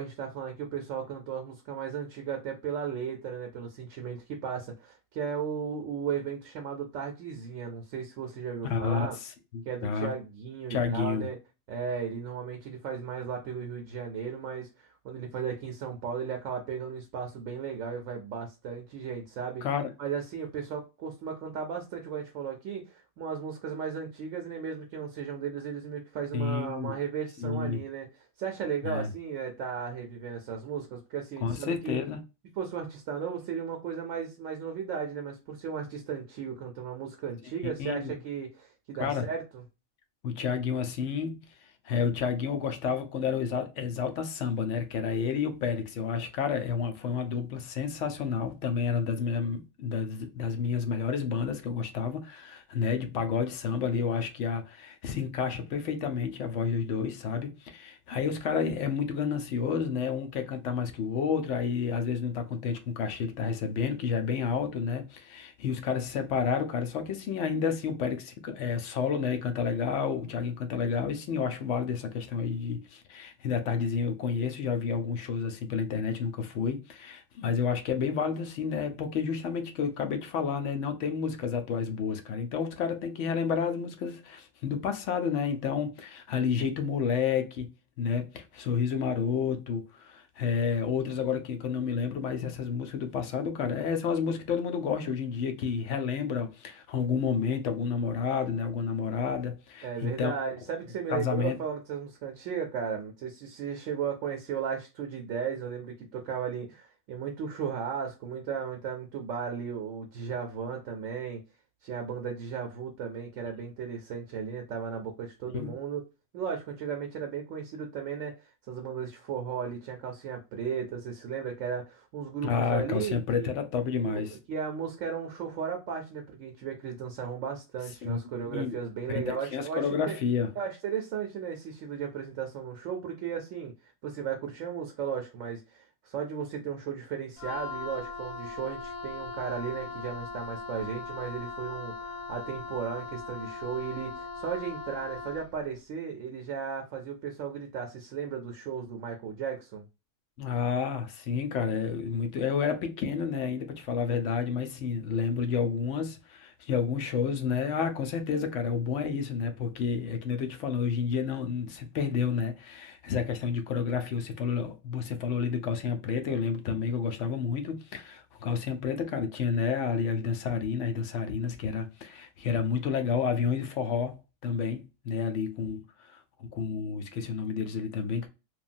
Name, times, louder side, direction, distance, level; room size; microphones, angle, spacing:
voice 1, 0.0-9.2 9.7-11.4 11.7-19.7 20.0-28.1 28.4-32.0 32.6-39.4 99.8-111.4 111.8-116.0 116.3-123.5 124.0-130.2 130.6-133.7 134.0-149.8, right 7 dB, 75° right, 0.9 m, -35 dB
voice 2, 8.6-10.1 10.7-11.3 19.6-19.9 26.3-26.9 27.4-27.8 28.8-29.1 31.4-32.2 37.6-38.1 39.0-39.3 40.2-87.7 88.0-100.3 101.1-101.6 115.5-115.7 122.4-124.3 128.0-128.7 129.1-130.5 150.4-174.2 174.4-178.3, left 6 dB, 70° left, 0.9 m, -30 dB
Wind instrument woodwind instrument, 137.4-145.5, left 4 dB, 85° left, 1.2 m, -39 dB
3.2 x 2.2 x 2.5 m
omnidirectional pair, 1.4 m